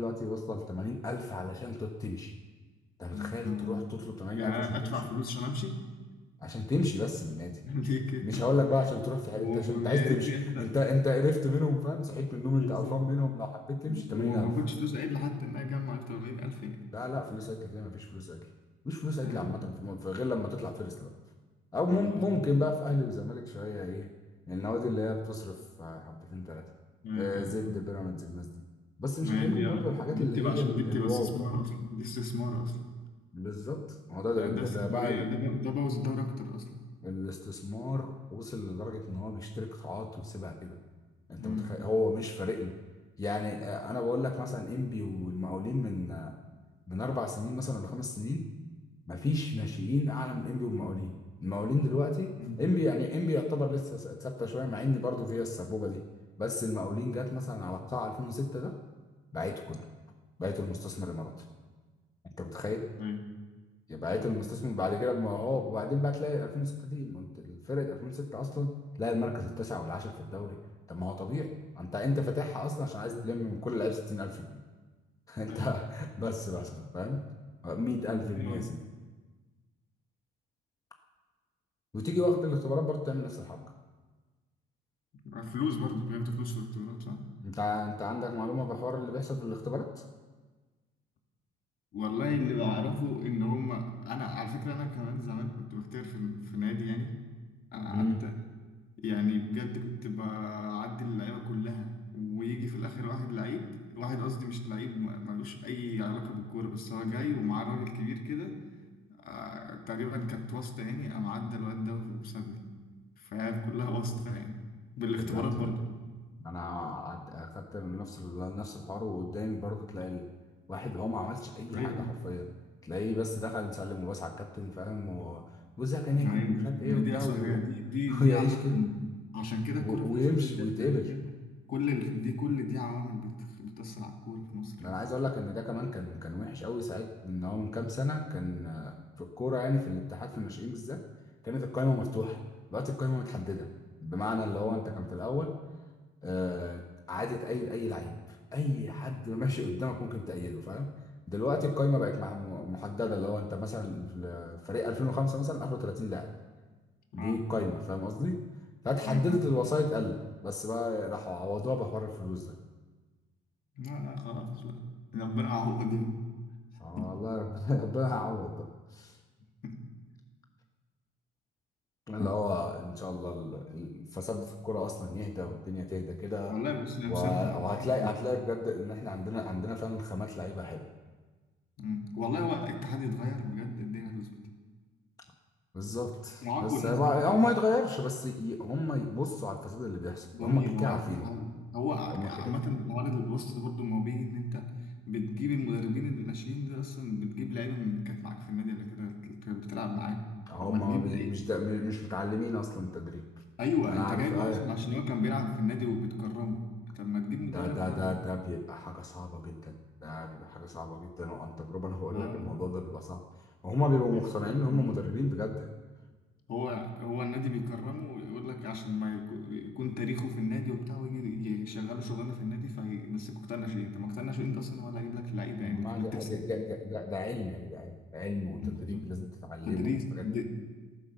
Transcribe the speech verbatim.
دلوقتي وصلت ثمانين ألف علشان تمشي. انت متخيل تروح تطلب ثمانين ألف عشان ادفع فلوس عشان امشي؟ عشان تمشي بس من النادي. مش هقول لك بقى عشان تروح في حته، عشان انت عايز تمشي. انت انت عرفت منهم فاهم، صحيت من النوم انت قرفان منهم، لو حبيت تمشي ثمانين ألف. ما كنتش فلوس قايل لحد ان اجمع ثمانين ألف جنيه. لا لا فلوس اكل كده، مفيش فلوس اكل، مش فلوس اكل عامه في غير لما تطلع فيرست بقى. او ممكن بقى في اهلي والزمالك شويه ايه، النوادي اللي هي بتصرف حبتين ثلاثه آه زد بيراميدز الناس دي، بس مش هنقول برضه الحاجات اللي بتبقى عشان دي بتبقى استثمار اصلا، دي استثمار اصلا بالظبط. هو ده ده بقى ده بوظ الدوري اكتر اصلا. الاستثمار وصل لدرجه ان هو بيشتري قطاعات ويسيبها كده. انت متخيل هو مش فارق له يعني. انا بقول لك مثلا انبي والمقاولين من من اربع سنين مثلا ولا خمس سنين مفيش ناشئين اعلى من انبي والمقاولين. المقاولين دلوقتي انبي يعني انبي يعتبر لسه ثابته شويه، مع ان برضه فيها السبوبه دي، بس المقاولين جت مثلا على قطاع ألفين وستة ده بعته كله، بعته المستثمر الاماراتي. انت متخيل؟ يبقى بعته المستثمر بعد كده. ما هو وبعدين بقى تلاقي ألفين وستة دي الفرقه ألفين وستة اصلا تلاقي المركز التاسع والعاشر في الدوري. طب ما هو طبيعي، انت انت فاتحها اصلا عشان عايز تلم من كل لعيب ستين ألف جنيه. انت بس بس فاهم مية ألف جنيه وتيجي وقت الاختبارات برضه تعمل نفس الحركه. فلوس برضه بياخد فلوس في الاختبارات صح؟ انت انت عندك معلومه بحوار اللي بيحصل في الاختبارات؟ والله اللي بعرفه ان هم انا على فكره انا كمان زمان كنت بختار في في نادي يعني. انا قعدت يعني بجد كنت بعدي اللعيبه كلها، ويجي في الاخر واحد لعيب واحد قصدي مش لعيب مالوش اي علاقه بالكوره، بس هو جاي ومعاه راجل كبير كده آه تقريبا كانت واسطه يعني، قام عدى الواد ده وسابني. فهي كلها واسطه يعني بالاختبارات برضه. انا اخدت من نفس نفس الحوار، وقدامي برضه تلاقي واحد هو ما عملش اي حاجه حرفيا، تلاقيه بس دخل يسلم وباص على الكابتن فاهم، وزها كان يعمل مش عارف ايه دي دي, دي عشان كده كل ويمشي ويتقبل. كل دي كل دي عوامل بتأثر على الكوره في مصر. انا عايز اقول لك ان ده كمان كان كان وحش قوي ساعتها، ان هو من كام سنه كان في الكوره يعني في الاتحاد في الناشئين بالذات كانت القائمه مفتوحه، دلوقتي القائمه متحدده، بمعنى اللي هو انت كان في الاول آه عادة اي اي لعيب اي حد ماشي قدامك ممكن تأيده فاهم. دلوقتي القائمه بقت محدده، اللي هو انت مثلا فريق ألفين وخمسة مثلا اخره ثلاثين لاعب، دي القائمه فاهم قصدي. فاتحددت الوسائط قل، بس بقى راحوا عوضوها بحوار الفلوس ده. لا لا خلاص ربنا يعوض دي. اه والله ربنا يعوض ده. اللي هو ان شاء الله الفساد في الكوره اصلا يهدى والدنيا تهدى كده والله. بس وهتلاقي هتلاقي بجد ان احنا عندنا عندنا فعلا خامات لعيبه حلوه. والله هو الاتحاد يتغير بجد الدنيا هتظبط بالظبط. بس هو ما يتغيرش، بس هم يبصوا على الفساد اللي بيحصل، هم كده عارفين. هو عامه الموارد الوسط برضه ما بيجي ان انت بتجيب المدربين الناشئين دي اصلا، بتجيب لعيبه من كانت معاك في النادي قبل كده بتلعب معاك، هم مش مش متعلمين اصلا التدريب. ايوه انت جايب اصلا عشان هو كان بيلعب في النادي وبتكرمه. طب ما تجيب ده ده ده ده بيبقى حاجه صعبه جدا، ده بيبقى حاجه صعبه جدا، وعن تجربه انا بقول لك الموضوع ده بيبقى صعب، وهم بيبقوا مقتنعين ان هم مدربين بجد. هو هو النادي بيكرمه ويقول لك عشان ما يكون تاريخه في النادي وبتاع، ويجي يشغله شغلانه في النادي فيمسكوا قطاع ناشئين. انت ما قطاع ناشئين انت اصلا ولا هيجيب لك لعيبه يعني. ده ده ده علم، ده علم وتدريب لازم تتعلمه.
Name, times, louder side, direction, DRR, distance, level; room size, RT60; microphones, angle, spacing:
voice 1, 0.0-2.3 3.0-5.0 6.4-7.6 8.2-10.3 10.6-14.5 16.9-18.5 18.8-21.1 21.7-24.1 24.5-26.7 27.1-28.6 29.0-31.6 33.3-35.3 37.0-40.8 41.3-42.7 43.2-46.4 46.9-48.5 49.1-51.1 51.4-56.0 56.4-58.8 59.3-59.9 60.4-61.3 62.4-62.9 63.9-68.7 69.0-70.6 70.9-74.6 75.3-77.3 77.6-78.8 81.9-83.6 87.4-90.0 97.9-98.2 115.2-115.7 116.4-120.3 120.7-122.5 122.8-125.4 125.8-127.6 128.1-128.8 129.8-131.1 134.8-141.0 141.4-142.4 142.7-143.7 144.0-145.6 146.2-150.9 151.3-156.3 157.1-158.4 158.8-162.6 166.8-168.7 168.9-169.2 172.1-176.6 177.1-180.9 185.7-191.3 192.1-192.5 200.5-203.2 203.9-204.6 207.5-213.2 213.6-215.7 225.6-230.2, left 3 dB, 20° left, 3 dB, 1.2 m, -33 dB
voice 2, 3.1-3.9 4.4-5.8 7.6-8.5 9.4-10.8 12.5-13.0 13.9-16.9 19.2-19.7 21.9-22.2 27.0-27.8 29.2-32.8 34.3-36.7 41.4-41.7 52.4-52.6 63.0-63.2 73.1-73.4 75.5-75.7 76.7-76.8 78.0-78.7 85.2-87.2 91.9-97.1 97.7-98.4 99.0-108.6 109.2-112.6 113.2-114.5 115.0-115.8 121.7-122.2 126.1-131.3 131.7-135.0 143.3-143.4 144.6-144.7 157.1-157.4 159.0-159.4 163.8-164.8 165.1-166.2 167.0-167.1 169.6-169.8 176.5-178.1 181.8-184.3 186.4-187.2 190.3-194.7 195.1-200.2 200.6-201.4 203.6-206.7 206.9-208.1 212.1-212.6 214.1-214.2 214.5-215.1 216.5-226.6 228.5-229.1 229.6-230.4, left 4 dB, 60° left, 3 dB, 2.4 m, -34 dB
14.0 x 13.5 x 6.9 m, 1.3 s
cardioid pair, 110°, 17 cm